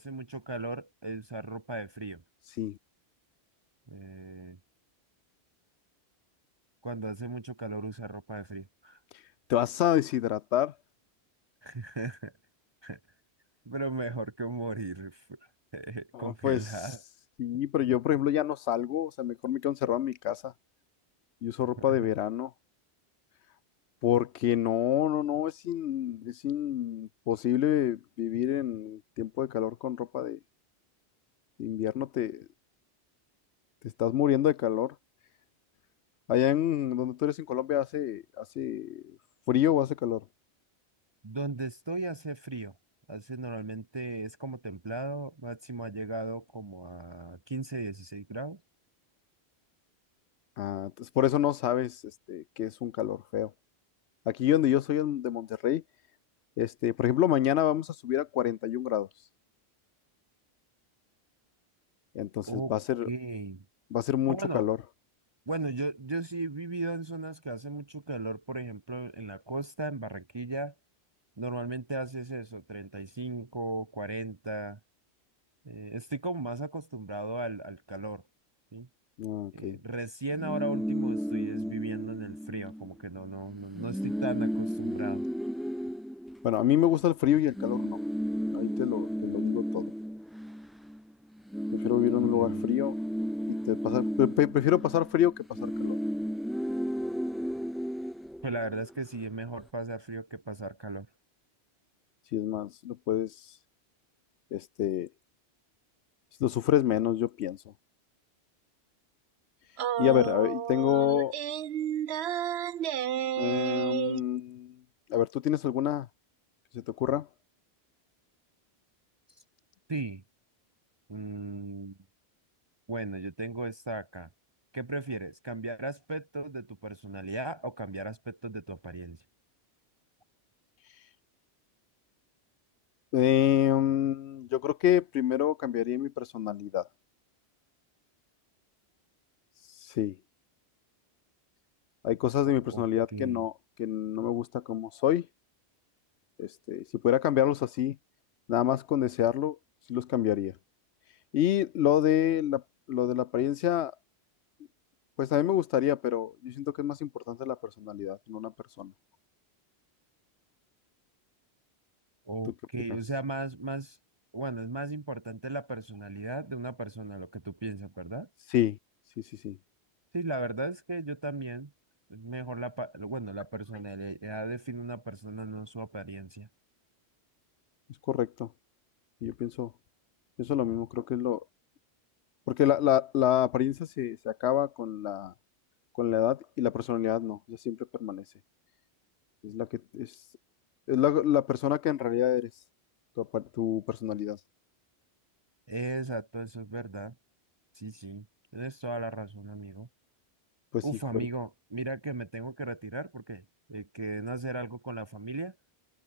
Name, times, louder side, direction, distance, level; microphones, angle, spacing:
voice 1, 0.0-2.2 3.9-4.6 6.8-9.0 11.6-12.3 12.8-13.0 13.7-15.4 15.7-17.0 21.8-21.9 41.2-42.7 43.1-48.6 62.5-62.8 63.1-63.6 64.3-64.6 65.5-70.7 71.4-74.8 75.6-78.2 78.7-78.9 79.5-85.2 92.3-92.6 98.4-101.1 119.9-120.2 121.1-122.0 122.9-124.3 124.7-129.2 142.5-142.8 143.1-143.4 162.3-164.0 164.3-168.3 170.1-171.7 172.1-176.5 195.7-197.1 197.7-198.3 198.5-199.9 200.8-205.6, right 2 dB, 25° right, 0.8 m, -36 dB
voice 2, 9.5-10.7 16.1-16.7 17.4-20.5 21.4-22.5 24.0-30.4 31.6-32.4 34.0-34.9 36.3-39.0 39.5-40.2 50.6-52.0 52.3-53.5 54.3-55.8 56.6-59.1 62.1-63.1 63.9-64.8 79.2-79.8 86.4-88.0 88.5-89.9 91.7-92.9 93.5-96.0 102.3-103.5 104.5-105.1 106.4-107.6 110.0-111.3 113.4-114.7 115.1-116.1 116.7-117.3 133.1-136.9 139.8-140.1 142.0-143.5 143.8-145.3 146.4-148.0 148.5-149.6 149.9-150.5 151.3-152.6 152.9-153.9 155.2-158.5 158.8-158.9 168.5-168.8 169.4-169.6 178.1-178.5 179.2-179.7 180.4-181.4 182.5-185.3 185.9-188.2 189.4-190.1 190.9-192.5 193.2-194.4 200.7-200.8, left 11 dB, 85° left, 0.9 m, -27 dB
sound 1, 80.3-82.9 83.2-83.3 83.6-87.0 87.5-91.1 91.4-99.0, equal, ahead, 0.9 m, -33 dB
female singing name of love, 109.8-114.2, right 10 dB, 75° right, 1.0 m, -31 dB
omnidirectional pair, 1.1 m